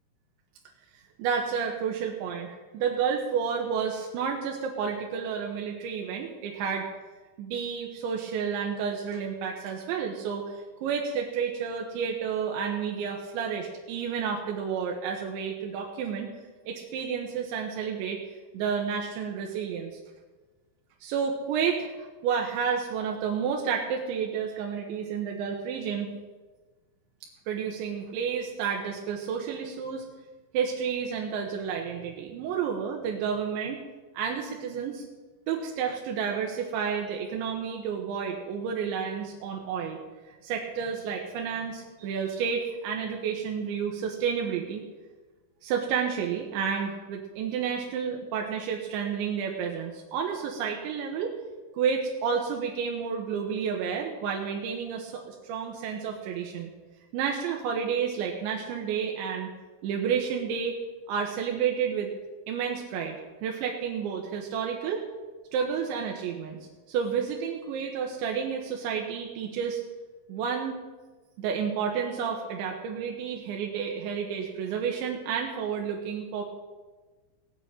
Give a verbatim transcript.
That's a crucial point. The Gulf War was not just a political or a military event, it had deep social and cultural impacts as well. So, Kuwait's literature, theater, and media flourished even after the war as a way to document experiences and celebrate the national resilience. So, Kuwait wa- has one of the most active theaters communities in the Gulf region, producing plays that discuss social issues, histories, and cultural identity. Moreover, the government and the citizens took steps to diversify the economy to avoid over reliance on oil. Sectors like finance, real estate, and education grew sustainability substantially and with international partnerships strengthening their presence. On a societal level, Kuwait also became more globally aware while maintaining a so- strong sense of tradition. National holidays like National Day and Liberation Day are celebrated with immense pride, reflecting both historical struggles and achievements. So, visiting Kuwait or studying its society teaches one the importance of adaptability, heritage, heritage preservation, and forward looking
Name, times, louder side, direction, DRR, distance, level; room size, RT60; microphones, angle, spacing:
voice 1, 1.2-2.5 2.7-6.9 7.4-16.3 16.7-18.2 18.5-19.9 21.0-26.1 27.5-30.1 30.5-33.8 34.2-35.1 35.5-40.0 40.4-44.8 45.6-51.3 51.7-56.7 57.1-59.5 59.8-60.8 61.1-62.1 62.5-63.2 63.4-65.0 65.5-66.6 66.9-69.8 70.3-70.8 71.4-76.4, right 7 dB, 85° right, 1 dB, 3.6 m, -30 dB
18.5 x 7.0 x 9.0 m, 1.3 s
omnidirectional pair, 5.1 m